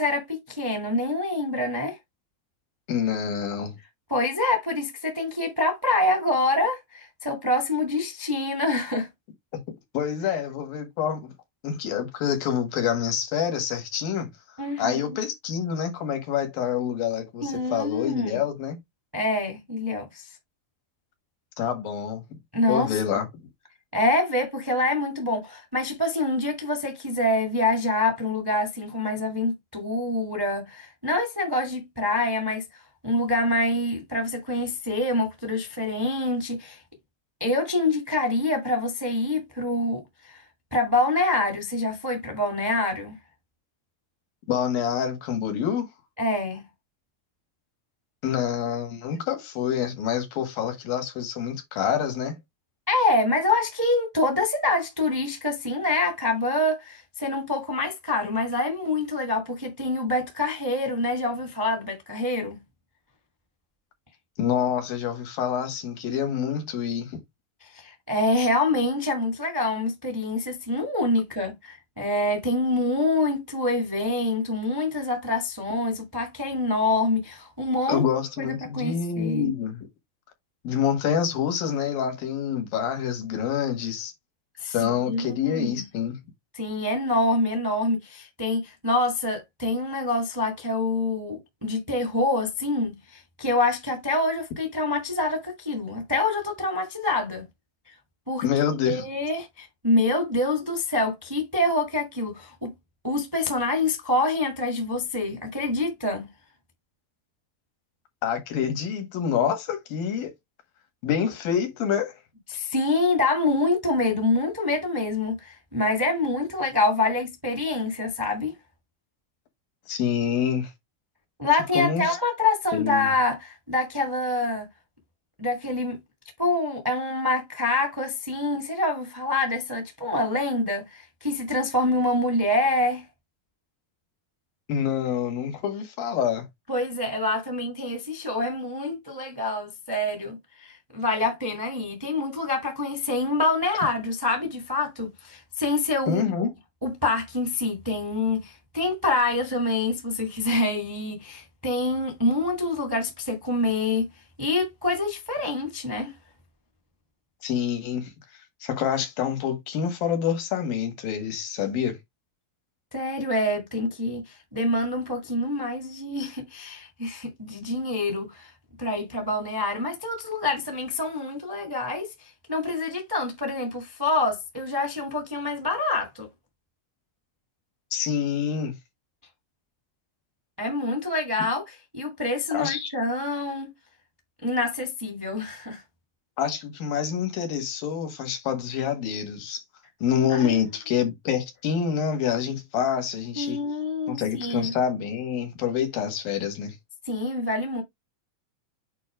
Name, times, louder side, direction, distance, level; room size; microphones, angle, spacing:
voice 1, 0.0-2.0 4.1-9.1 14.6-15.2 17.4-18.4 19.1-20.3 22.5-22.9 23.9-32.6 33.0-36.8 37.4-40.4 40.7-43.2 46.2-46.6 52.9-62.6 67.7-78.0 78.4-79.5 84.6-85.8 86.5-97.4 98.3-98.4 98.8-102.7 103.0-106.3 112.5-118.5 121.4-124.7 125.4-126.0 126.4-133.0 136.7-146.5 146.8-154.1 154.4-156.1 162.9-168.5 168.8-172.1 172.5-176.3 180.6-183.7 184.4-185.8 190.3-190.6 193.3-194.7 197.0-197.8, left 2 dB, 15° right, 0.9 m, -26 dB
voice 2, 2.9-3.7 9.9-11.3 11.6-14.3 14.8-18.8 21.6-22.2 22.7-23.3 44.5-45.9 48.2-52.4 64.4-67.2 77.9-79.9 80.6-84.1 84.7-86.2 98.4-99.1 108.2-110.3 111.0-112.2 119.9-120.7 121.8-122.2 122.7-123.1 134.7-136.5 146.1-146.5 157.4-158.1 158.6-162.0 177.9-178.8 182.5-182.9 186.4-189.6 190.0-193.6 194.1-196.8, left 8 dB, 80° left, 3.4 m, -27 dB
8.3 x 2.8 x 4.9 m
omnidirectional pair, 4.0 m